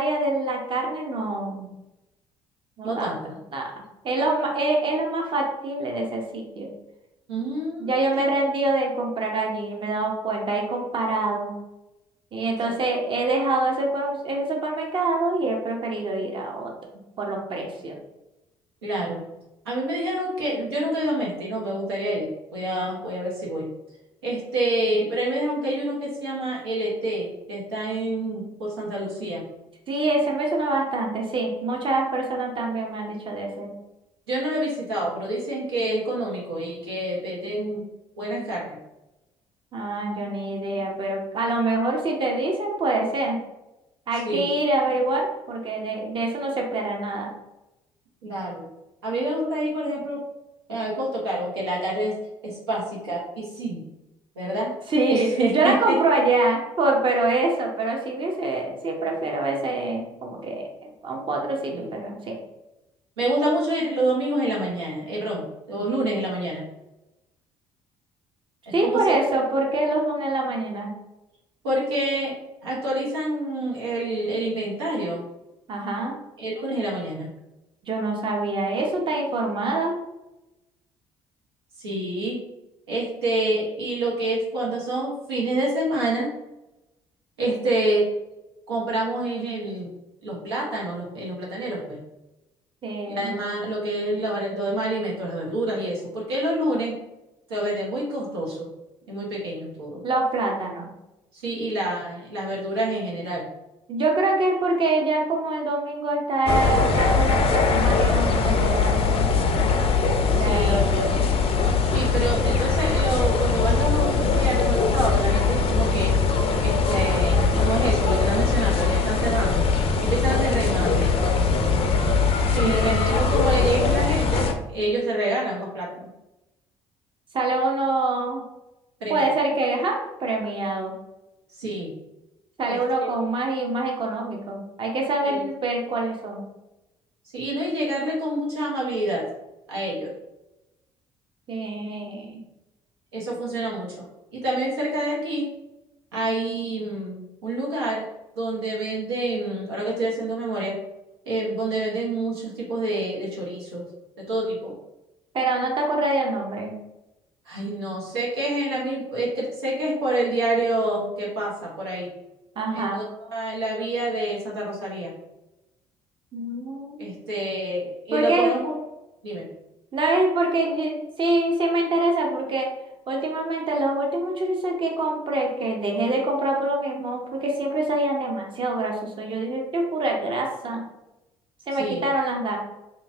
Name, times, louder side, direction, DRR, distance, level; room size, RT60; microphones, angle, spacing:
voice 1, 0.0-1.7 2.8-3.1 3.5-3.7 4.0-6.7 7.4-7.5 7.8-11.5 12.3-16.7 17.2-18.0 29.9-33.7 39.7-43.4 44.1-47.3 54.9-60.7 61.0-62.4 68.7-70.9 75.7-76.2 77.8-79.9 92.8-93.4 100.0-100.9 103.9-109.3 110.4-111.2 122.5-123.0 127.3-128.4 129.1-130.9 132.6-136.4 141.5-142.4 155.3-156.8 162.6-163.0 166.3-167.1 168.1-168.5 169.9-172.7 173.1-180.8 181.7-182.6, right 2 dB, 40° right, 1 dB, 0.8 m, -25 dB
voice 2, 2.8-3.3 7.3-8.0 18.8-19.2 19.6-23.7 24.2-29.4 34.3-37.9 38.2-38.8 44.2-44.5 48.2-48.7 49.0-50.2 50.7-53.8 54.4-54.7 55.1-56.0 61.7-61.9 63.2-66.6 68.7-69.2 71.6-72.3 72.6-75.2 76.4-77.3 81.8-82.4 82.9-86.3 87.4-88.1 88.7-89.9 90.2-92.0 93.1-96.9 97.5-98.7 99.1-100.0 101.3-103.5 110.3-110.8 111.9-116.1 116.6-119.6 120.0-121.1 122.5-126.1 129.0-129.3 131.5-131.9 132.7-133.1 135.2-135.5 137.3-139.3 139.7-140.1 143.1-145.5 146.1-148.1 148.4-150.8 151.3-153.9 154.2-154.7 157.5-162.1 162.7-165.1 167.0-168.7 169.2-169.5 181.8-182.0, right 1 dB, 85° right, -4 dB, 0.7 m, -27 dB
sound 1, 106.5-124.5, left 4 dB, 45° left, 0.4 m, -21 dB
3.0 x 2.6 x 2.4 m, 0.94 s
hypercardioid pair, 55°, 13 cm